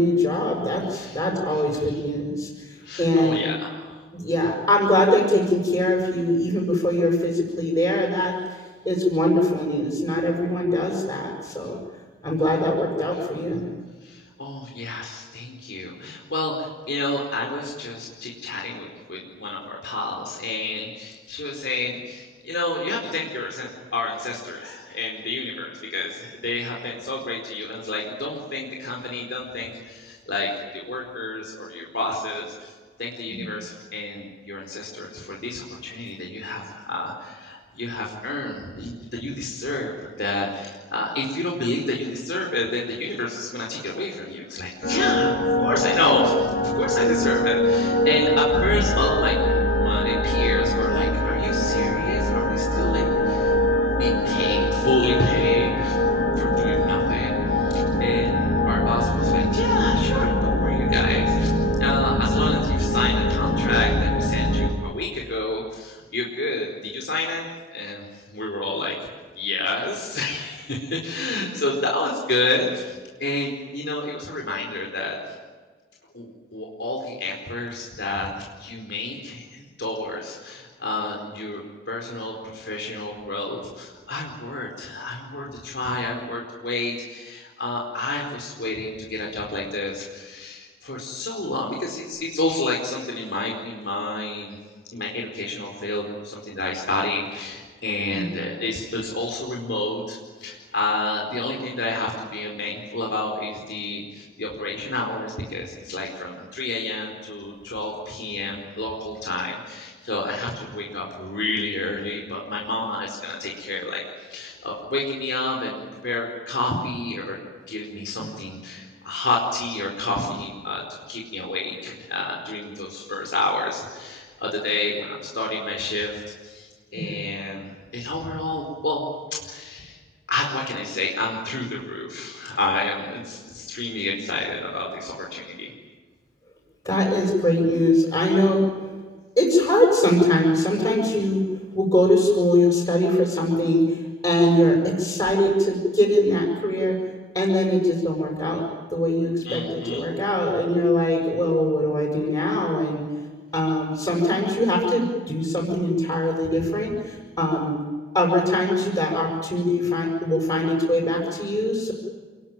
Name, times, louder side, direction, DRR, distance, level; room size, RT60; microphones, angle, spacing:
voice 1, 0.0-2.5 3.0-3.4 4.1-8.3 8.8-11.8 12.2-13.7 33.3-33.4 98.1-98.3 126.9-127.1 136.8-138.9 139.4-141.4 141.7-147.0 147.3-148.6 148.9-153.0 153.5-157.8 158.1-161.9, left 1 dB, 25° left, -3 dB, 6.8 m, -22 dB
voice 2, 1.5-1.9 2.8-4.0 13.1-13.2 14.0-32.7 33.0-49.4 49.8-56.0 56.4-58.3 58.6-67.4 67.7-69.1 69.3-75.3 76.1-94.5 94.9-114.0 114.3-117.4 117.7-129.0 129.3-130.0 130.3-135.7 149.4-150.1, left 2 dB, 85° left, 0 dB, 4.6 m, -29 dB
sound 1, 44.8-64.7, left 1 dB, 65° left, 3.2 m, -22 dB
29.5 x 21.5 x 9.2 m, 1.4 s
head